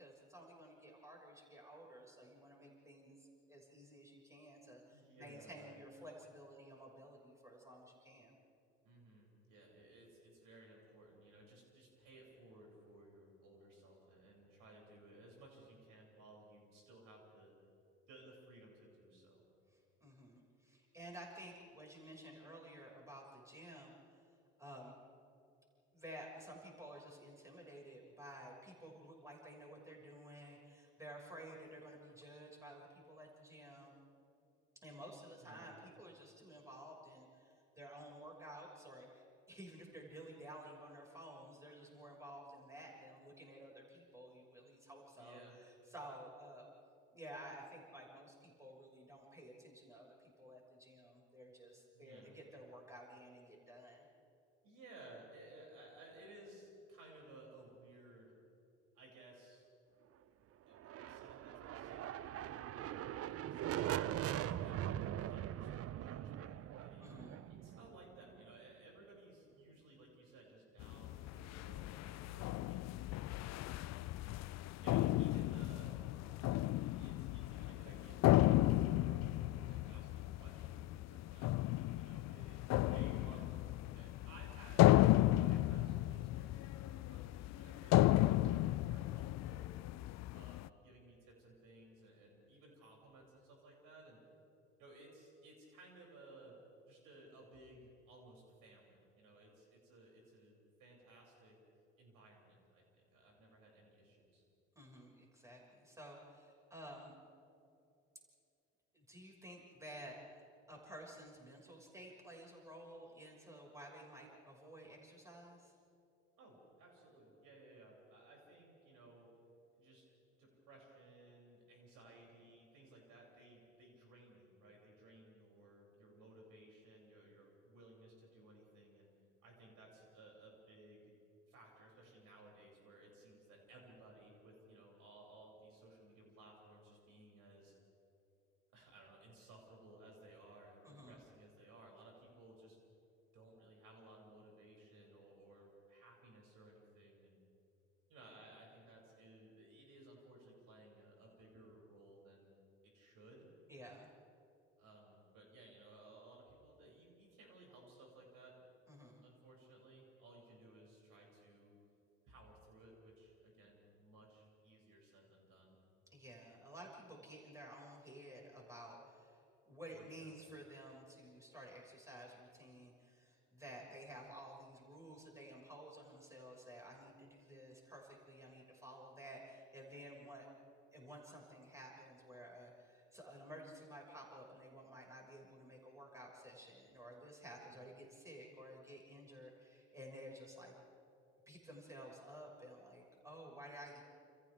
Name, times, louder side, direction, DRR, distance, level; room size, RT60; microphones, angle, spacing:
voice 1, 0.0-8.3 19.7-24.2 24.6-24.9 25.9-33.9 34.8-46.7 47.1-54.1 67.0-67.4 104.8-107.1 108.9-115.7 140.8-141.2 153.7-154.1 158.9-159.2 166.1-169.4 169.6-180.5 180.9-190.7 191.5-194.0, right 1 dB, 10° right, -2 dB, 6.2 m, -54 dB
voice 2, 4.9-5.9 8.8-17.5 18.1-19.4 35.4-35.7 45.2-45.6 51.9-52.4 54.6-58.3 58.9-59.7 60.7-67.1 67.5-74.2 74.8-76.0 76.7-83.5 83.9-84.9 85.3-89.6 90.3-94.2 94.8-96.6 96.8-100.5 100.8-101.5 102.0-102.8 103.1-104.4 116.4-119.3 119.7-120.0 120.4-129.1 129.4-131.1 131.5-137.7 138.7-142.8 143.3-147.4 148.1-152.5 152.9-153.5 154.8-158.5 159.2-161.7 162.3-165.8 169.9-170.3 187.5-187.9, right 2 dB, 60° right, -2 dB, 7.5 m, -60 dB
sound 1, 60.7-68.5, right 12 dB, 40° right, 0.7 m, -41 dB
sound 2, 70.8-90.7, left 16 dB, 45° left, 0.6 m, -34 dB
29.5 x 28.5 x 3.7 m, 2.7 s
hypercardioid pair, 65°, 36 cm